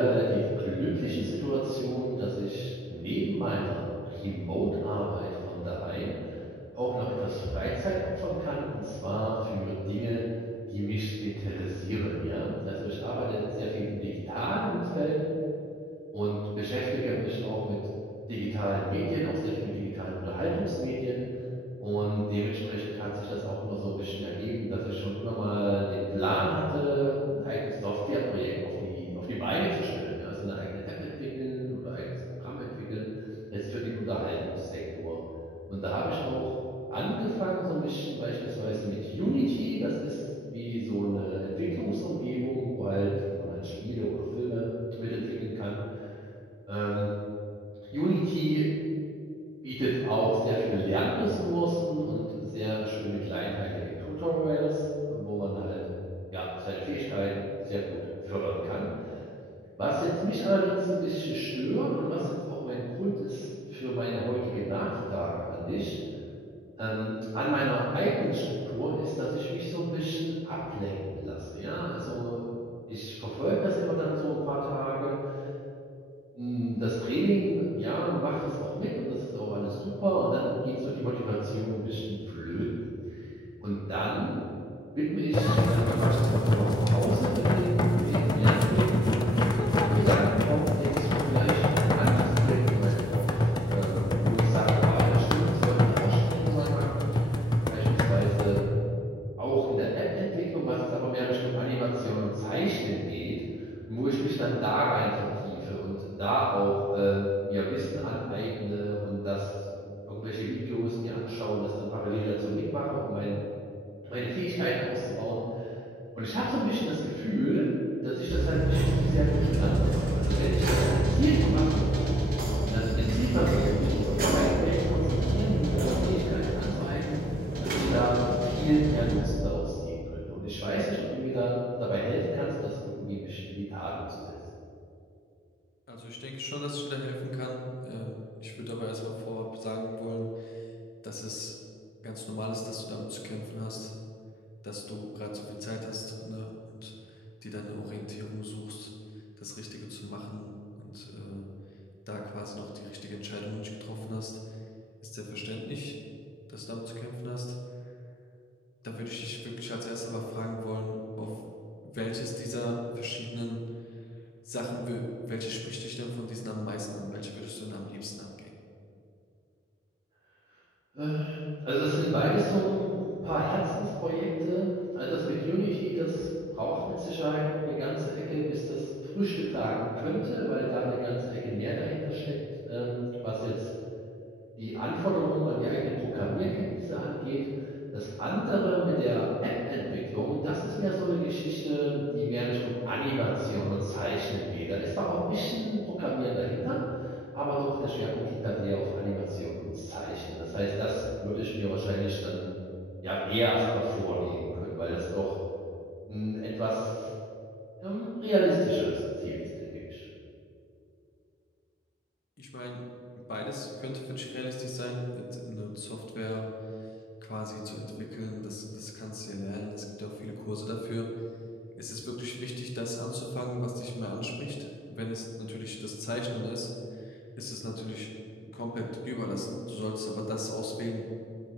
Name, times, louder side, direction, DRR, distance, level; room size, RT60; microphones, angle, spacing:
voice 1, 0.0-6.4 6.7-10.2 10.7-15.1 16.1-17.8 18.3-21.2 21.8-32.0 32.4-34.7 34.9-35.2 35.7-36.5 36.9-40.2 40.5-46.1 46.7-47.1 47.9-48.6 49.6-55.8 56.3-59.2 59.8-65.9 66.8-72.5 72.9-75.5 76.3-83.3 83.6-84.4 84.9-97.0 97.7-98.7 99.4-113.4 114.0-115.8 116.1-117.6 118.0-122.0 122.7-134.3 170.9-182.3 182.6-183.7 184.6-202.5 203.0-205.4 206.1-207.1 207.8-210.0, right 1 dB, 30° right, -9 dB, 1.6 m, -30 dB
sound 1, 85.3-98.6, left 1 dB, 25° left, 0.4 m, -25 dB
elevator trip up, 118.3-129.2, right 1 dB, 50° right, 1.2 m, -27 dB
voice 2, 135.9-140.7 141.0-141.5 142.0-143.9 144.6-146.9 147.4-148.9 149.4-151.5 152.1-154.6 155.0-156.0 156.5-157.6 158.8-161.4 161.9-163.6 164.5-168.5 212.4-212.8 213.3-216.4 216.8-216.9 217.2-221.1 221.8-226.7 227.0-228.1 228.4-231.0, left 1 dB, 55° left, 1 dB, 1.1 m, -37 dB
10.5 x 5.2 x 4.2 m, 2.5 s
head